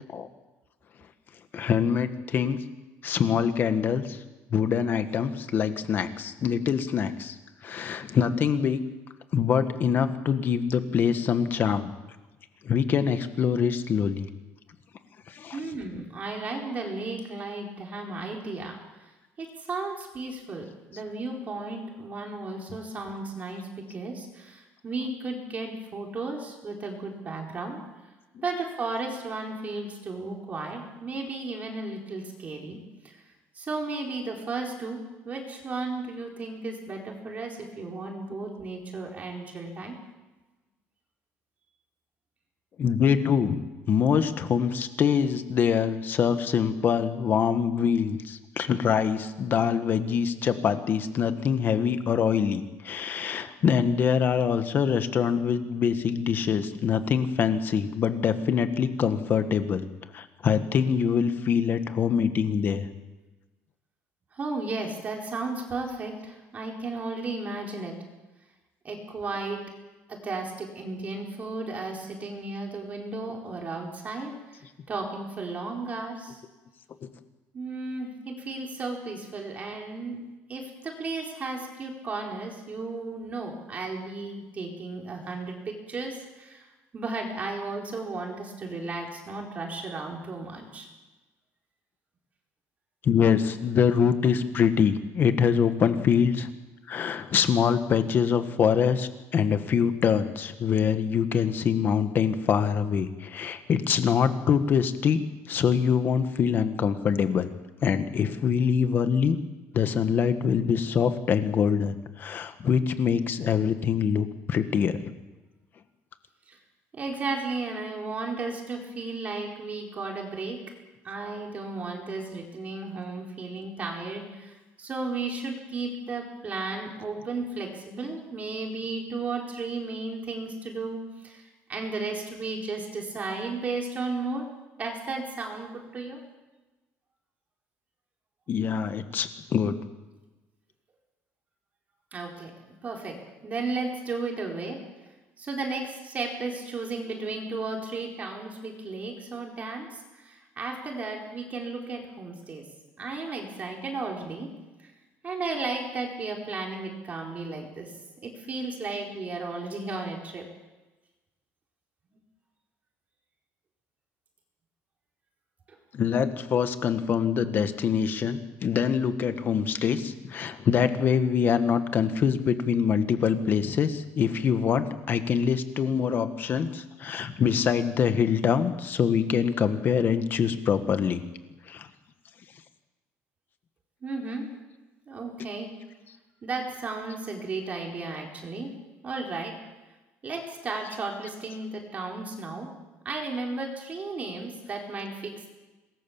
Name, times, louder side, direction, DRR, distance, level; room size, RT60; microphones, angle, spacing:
voice 1, 1.5-2.6 3.0-4.2 4.5-7.4 7.6-8.8 9.3-11.9 12.7-14.3 15.3-15.6 42.8-43.6 43.9-59.9 60.1-62.9 93.0-96.5 96.9-107.5 107.8-109.4 109.7-115.1 138.5-139.8 165.9-181.2 181.7-181.9, left 7 dB, 40° left, 9 dB, 1.8 m, -24 dB
voice 2, 15.5-19.1 19.4-27.8 28.4-32.8 33.0-33.2 33.5-40.0 64.3-68.0 68.8-69.7 70.1-76.4 77.5-80.2 80.5-90.9 116.5-116.6 116.9-120.6 121.0-134.5 134.8-136.2 142.1-144.8 145.4-152.7 153.0-154.5 154.8-154.9 155.2-157.9 158.2-160.5 165.7-165.8 184.0-184.5 185.1-185.7 186.4-188.7 189.0-189.5 190.2-192.7 193.0-195.5, right 3 dB, 30° right, 0 dB, 4.2 m, -34 dB
27.0 x 20.5 x 7.3 m, 1.2 s
cardioid pair, 150°, 5 cm